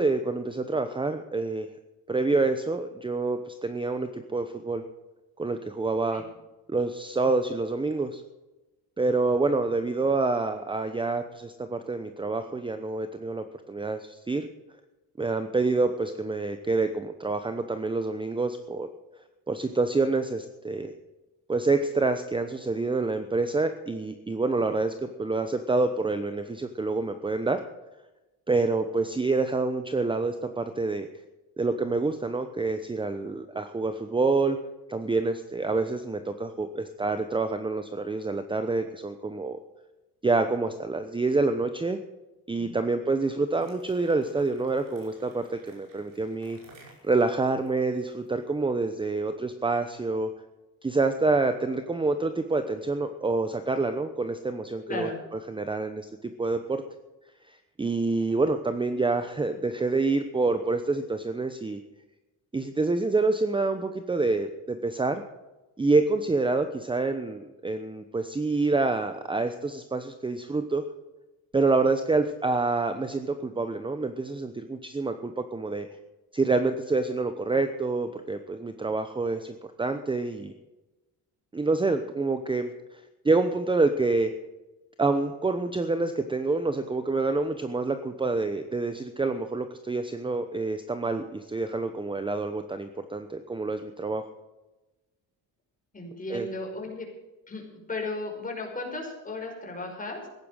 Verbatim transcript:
Eh, cuando empecé a trabajar, eh, previo a eso, yo, pues, tenía un equipo de fútbol con el que jugaba los sábados y los domingos. Pero bueno, debido a a ya, pues, esta parte de mi trabajo, ya no he tenido la oportunidad de asistir. Me han pedido, pues, que me quede como trabajando también los domingos por por situaciones, este, pues, extras que han sucedido en la empresa y y bueno, la verdad es que, pues, lo he aceptado por el beneficio que luego me pueden dar. Pero, pues sí, he dejado mucho de lado esta parte de de lo que me gusta, ¿no? Que es ir al a jugar fútbol. También, este, a veces me toca ju estar trabajando en los horarios de la tarde, que son como ya como hasta las diez de la noche, y también, pues, disfrutaba mucho de ir al estadio, ¿no? Era como esta parte que me permitía a mí relajarme, disfrutar como desde otro espacio, quizás hasta tener como otro tipo de atención o o sacarla, ¿no? Con esta emoción que luego se Claro. puede generar en este tipo de deporte. Y bueno, también ya dejé de ir por por estas situaciones y y si te soy sincero, sí me da un poquito de de pesar, y he considerado quizá en en, pues sí, ir a a estos espacios que disfruto, pero la verdad es que al f ah, me siento culpable, ¿no? Me empiezo a sentir muchísima culpa como de si realmente estoy haciendo lo correcto, porque, pues, mi trabajo es importante y y no sé, como que llega un punto en el que, aún con muchas ganas que tengo, no sé, como que me gana mucho más la culpa de de decir que a lo mejor lo que estoy haciendo, eh, está mal y estoy dejando como de lado algo tan importante como lo es mi trabajo. Eh Entiendo. Oye, pero bueno, ¿cuántas horas trabajas?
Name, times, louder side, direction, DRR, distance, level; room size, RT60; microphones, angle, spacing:
voice 1, 0.0-1.7 2.1-4.8 5.4-6.2 6.7-8.2 9.0-14.5 15.2-18.9 19.5-20.9 21.5-27.6 28.5-31.1 31.6-34.6 34.9-39.6 40.2-42.0 42.5-46.6 47.0-50.3 50.8-55.1 55.5-56.1 56.4-56.8 57.5-61.8 62.5-65.2 65.8-70.8 71.5-75.9 76.3-80.5 81.5-82.7 83.2-84.3 85.0-94.2 96.3-96.5, right 3 dB, 15° right, 9 dB, 0.9 m, -27 dB
sound 1, 43.4-48.7, right 3 dB, 60° right, 5.8 m, -56 dB
voice 2, 95.9-97.1 97.5-100.3, left 2 dB, 20° left, 1 dB, 5.3 m, -35 dB
15.5 x 11.0 x 6.5 m, 1.1 s
cardioid pair, 120°, 36 cm